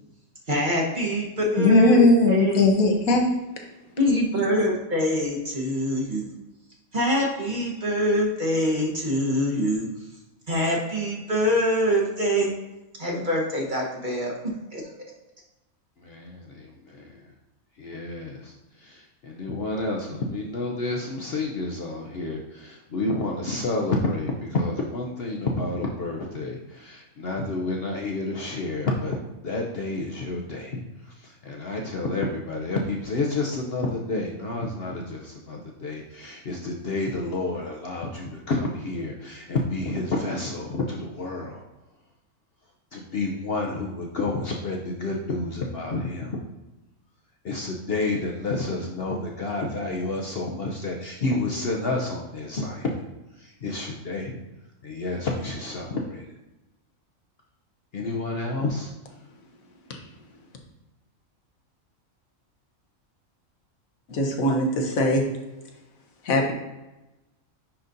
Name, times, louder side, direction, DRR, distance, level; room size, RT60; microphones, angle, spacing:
voice 1, 0.5-2.7 4.0-6.2 6.9-9.9 10.5-12.5 13.0-14.9, equal, 35° right, -3 dB, 1.2 m, -25 dB
voice 2, 1.6-3.3 64.1-65.2 66.2-66.5, left 2 dB, 75° left, 2 dB, 1.4 m, -19 dB
voice 3, 16.0-16.7 16.9-17.0 17.8-18.5 18.8-22.4 22.9-29.2 29.4-30.8 31.5-41.6 42.9-46.4 47.4-52.9 53.6-54.3 54.8-56.2 57.9-58.9, left 2 dB, 55° left, 0 dB, 0.8 m, -29 dB
10.0 x 4.0 x 2.6 m, 1.0 s
omnidirectional pair, 1.4 m